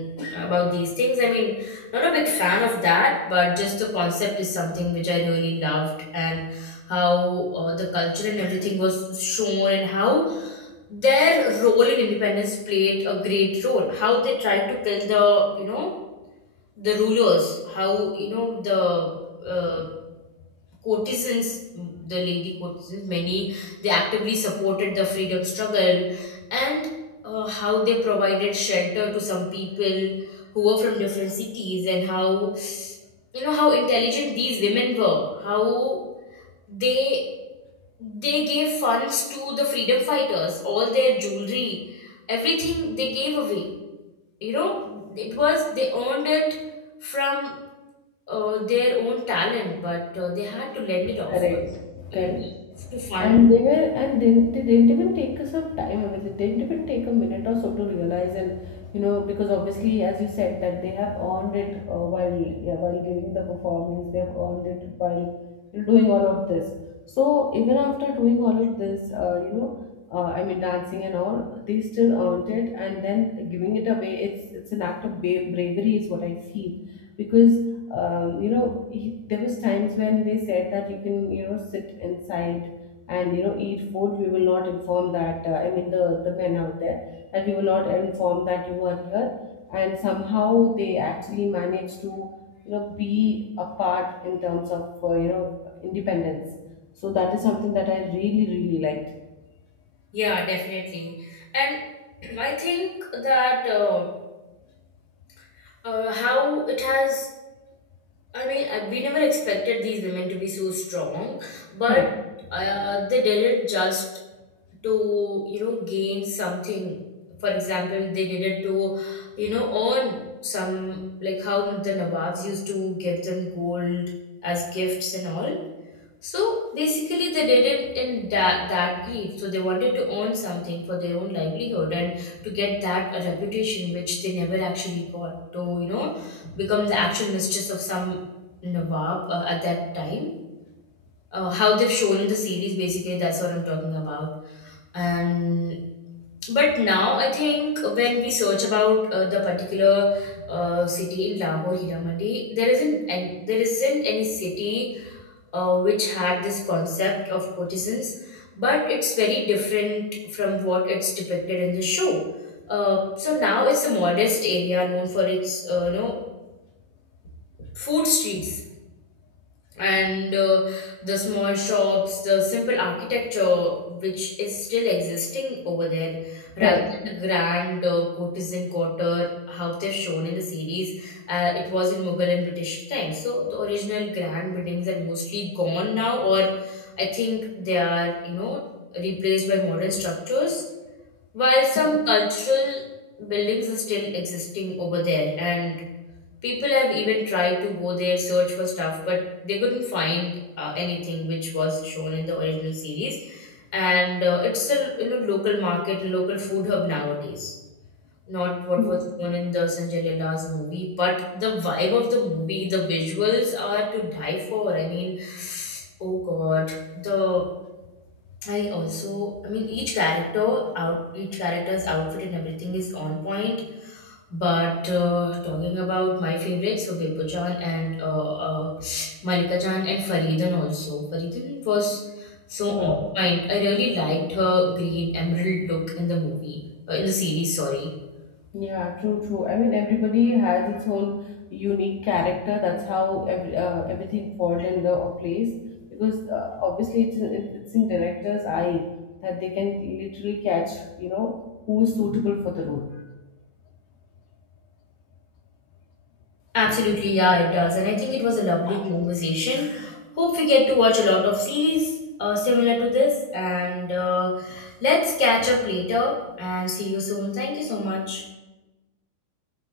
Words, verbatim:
about these things. I mean, not a big fan of that, but just the concept is something which I really loved, and how uh, the culture and everything was shown, and how their role in independence played a great role. How they tried to kill the, you know, the rulers, how, you know, the uh, courtesans, the lady courtesans, many, they actively supported the freedom struggle, and uh, how they provided shelter to some people who were from different cities, and how, you know, how intelligent these women were, how they they gave funds to the freedom fighters, all their jewelry, everything they gave away. You know, it was, they earned it from uh, their own talent, but uh, they had to lend it off Correct, correct. to fund. And they were, and they, they didn't even take some time. I mean, they didn't even take a minute or so to realize, and you know, because obviously, as you said, that they have earned it uh, while, yeah, while giving the performance, they have earned it while doing all of this. So even after doing all of this, uh, you know, uh, I mean, dancing and all, they still earned it, and then giving it away. It's it's an act of ba- bravery, is what I feel, because um, you know, he, there was times when they said that you can, you know, sit inside and you know eat food. We will not inform that. Uh, I mean, the the men out there, that we will not inform that you are here, and somehow they actually managed to, you know, be a part in terms of uh, you know independence. So that is something that I really really liked. Yeah, definitely. And I think that uh, uh, how it has, I mean, uh, we never expected these women to be so strong, Correct. but uh, they did it just to, you know, gain something. For example, they did it to, you know, earn some, like how the Nawabs used to give them gold as gifts and all. So basically, they did it in that, that greed. So they wanted to earn something for their own livelihood, and to get that a reputation which they never actually got. To, you know, become the actual mistress of some Nawab uh, at that time. Uh, how they've shown in the series, basically, that's what I'm talking about. And but now I think when we search about uh, the particular uh, city in Lahore, Hiramati, there isn't any, there isn't any city uh, which had this concept of courtesans, but it's very different from what it's depicted in the show. Uh, so now it's a modest area known for its, uh, you know, food streets, and uh, the small shops, the simple architecture which is still existing over there, rather Right. than the grand uh, courtesan quarter how they've shown in the series. Uh, it was in Mughal and British times. So the original grand buildings are mostly gone now, or I think they are, you know, replaced by modern structures, while some cultural buildings are still existing over there, and people have even tried to go there, search for stuff, but they couldn't find uh, anything which was shown in the original series. And uh, it's a, you know, local market, local food hub nowadays, not what was shown in the Sanjay Leela's movie, but the vibe of the movie, the visuals are to die for. I mean, oh god, the I also, I mean, each character out, each character's outfit and everything is on point. But uh, talking about my favorites, so Bebo Chan and uh, uh, Malika Chan and Faridan also. Faridan was so on point. I really liked her green emerald look in the movie, uh, in the series. Sorry. Yeah, true, true. I mean, everybody has its own unique character. That's how every, uh, everything falls in the place. Because uh, obviously, it's in, it's in director's eye that they can literally catch, you know, who is suitable for the role. Absolutely, yeah, it does. And I think it was a lovely conversation. Hope we get to watch a lot of series uh, similar to this. And uh, let's catch up later and see you soon. Thank you so much.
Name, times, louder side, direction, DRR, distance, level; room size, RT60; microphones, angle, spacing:
voice 1, 0.0-15.9 16.8-19.1 19.4-19.9 20.8-26.9 27.2-32.9 33.3-36.0 36.7-37.2 38.0-43.7 44.4-46.5 47.0-47.5 48.3-51.6 52.1-52.4 52.9-53.4 100.1-101.8 102.2-104.1 105.8-107.3 108.3-112.0 112.5-114.0 114.8-116.9 117.4-120.2 120.4-124.0 124.4-125.6 126.2-138.2 138.6-140.3 141.3-144.3 144.6-145.8 146.4-155.2 155.5-160.0 160.3-162.2 162.7-166.2 167.8-168.6 169.8-188.6 188.9-190.6 191.3-192.8 193.2-195.8 196.4-207.5 208.3-217.4 218.4-236.6 236.9-237.9 256.5-268.2, left 3 dB, 70° left, -1 dB, 0.8 m, -24 dB
voice 2, 51.3-52.5 52.8-65.3 65.7-66.7 67.2-69.8 70.1-76.8 77.2-77.6 77.9-82.6 83.1-87.0 87.3-89.4 89.7-92.3 92.7-95.5 95.8-96.4 97.0-99.1 111.9-112.1 176.6-176.9 208.8-209.0 232.7-232.9 238.5-245.6 245.9-248.9 249.2-251.4 251.7-252.9 258.7-258.8, left 6 dB, 90° left, 3 dB, 2.2 m, -24 dB
17.0 x 7.6 x 2.3 m, 1.1 s
omnidirectional pair, 4.9 m